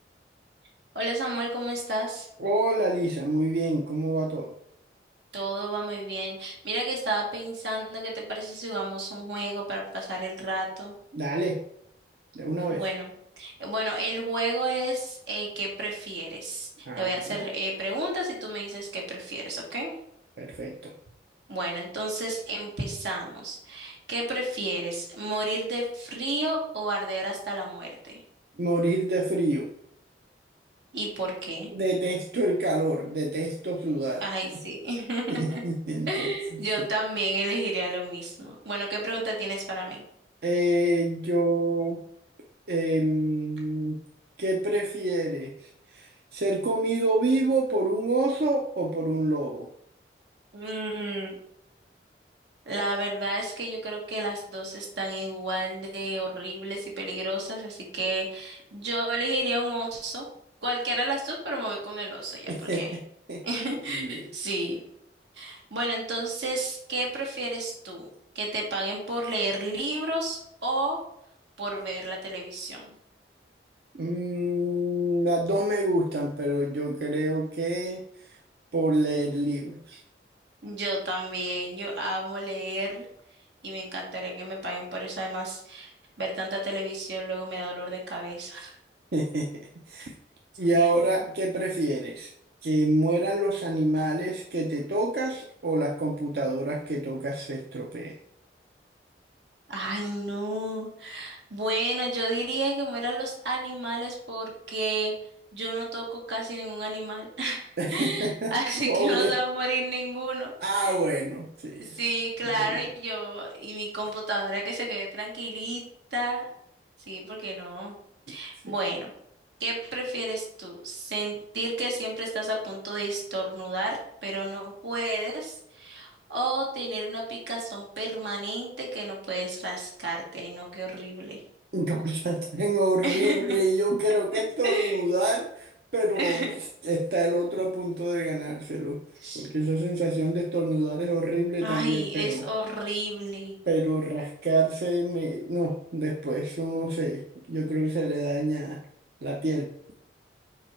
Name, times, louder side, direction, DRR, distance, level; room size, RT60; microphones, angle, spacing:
voice 1, 1.0-2.3 5.3-10.9 12.7-13.1 13.4-19.9 21.5-28.2 30.9-31.7 34.2-35.6 36.1-40.0 50.5-51.3 52.7-60.3 60.6-62.9 63.4-64.8 65.3-68.1 68.4-71.0 71.6-72.8 80.6-83.1 83.6-85.9 86.2-88.7 90.7-91.0 99.7-105.1 105.5-110.5 110.8-111.0 111.8-115.8 116.1-116.5 117.1-117.9 118.3-119.1 119.6-131.4 133.0-133.6 134.6-135.0 136.1-136.5 139.2-139.5 141.6-143.6, right 1 dB, 85° right, -1 dB, 1.8 m, -31 dB
voice 2, 2.4-4.5 11.1-11.6 12.3-12.8 16.9-17.1 20.4-20.9 28.6-29.7 31.7-34.2 35.3-36.3 40.4-42.0 42.7-44.0 44.4-49.7 62.5-63.0 63.3-63.4 63.9-64.2 73.9-78.4 78.7-80.0 89.1-89.5 89.9-90.1 90.6-92.3 92.6-98.1 107.8-108.5 108.8-109.3 110.6-112.0 112.5-112.8 131.7-136.5 136.8-139.0 139.3-142.4 143.7-147.2 147.5-148.8 149.2-149.7, right 1 dB, 60° right, 0 dB, 0.6 m, -27 dB
4.8 x 4.5 x 4.4 m, 0.72 s
head